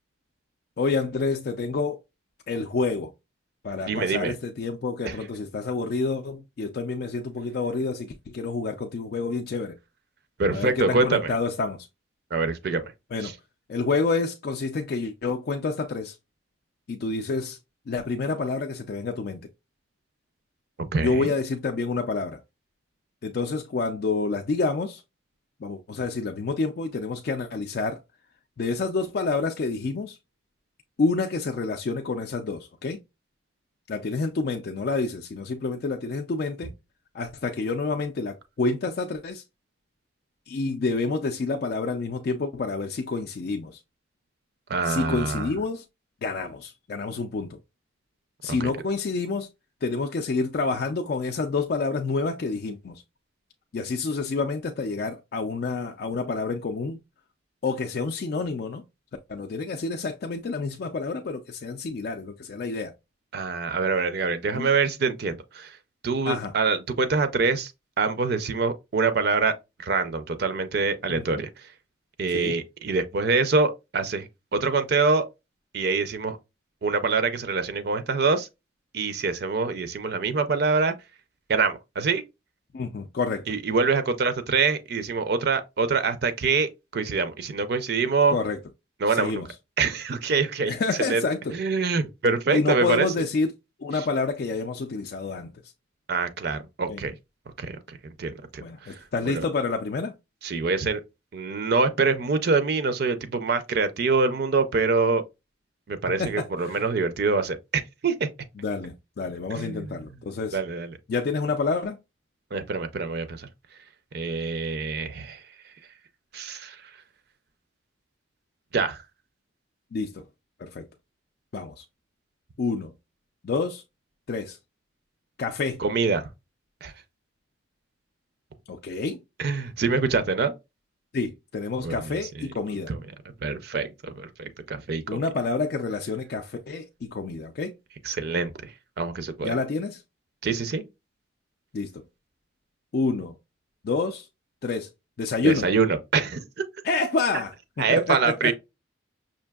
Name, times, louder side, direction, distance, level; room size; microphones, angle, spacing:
voice 1, 0.8-2.0 2.5-3.1 3.6-9.7 10.5-11.9 13.1-13.3 13.7-16.2 16.9-17.6 17.9-19.4 21.0-22.4 23.2-25.0 25.6-28.0 28.6-30.2 31.0-33.0 33.9-36.7 37.1-39.4 40.5-43.8 44.8-45.8 46.2-47.6 48.4-49.5 49.8-53.0 53.7-57.0 57.6-58.8 59.3-62.9 64.5-64.7 66.3-66.5 71.2-71.4 72.3-72.6 82.7-83.5 88.3-88.6 89.1-89.5 90.7-91.6 92.5-93.5 93.8-95.5 96.9-97.0 98.6-100.1 106.1-106.8 108.6-110.6 111.1-112.0 119.9-120.2 120.6-120.9 121.5-121.8 122.6-122.9 123.4-123.8 124.3-124.6 125.4-125.8 128.7-129.2 131.1-132.9 135.1-137.7 139.4-140.0 141.7-142.0 142.9-143.3 143.8-144.3 144.6-144.9 145.2-145.7 146.8-148.5, left 4 dB, 50° left, 0.3 m, -28 dB
voice 2, 3.8-4.3 5.0-5.2 10.4-11.2 12.3-12.9 13.2-13.3 20.8-21.3 44.7-45.5 48.6-48.7 63.3-65.8 66.0-67.7 68.0-69.5 69.8-71.7 72.2-75.2 75.7-76.4 76.8-78.5 78.9-80.9 81.5-82.2 83.5-88.4 89.0-89.4 89.8-90.7 91.0-91.2 91.5-93.1 96.1-97.2 97.6-99.0 99.3-99.5 100.4-101.0 101.3-105.2 105.9-108.3 109.6-110.0 110.5-111.0 112.5-113.5 114.1-115.4 116.3-116.9 118.7-119.0 125.8-126.3 126.8-126.9 129.4-130.5 131.8-132.1 132.9-133.0 133.4-135.2 138.0-139.6 140.4-140.8 145.4-146.4 147.8-148.5, right 4 dB, 55° right, 0.4 m, -25 dB
5.6 x 2.6 x 2.3 m
head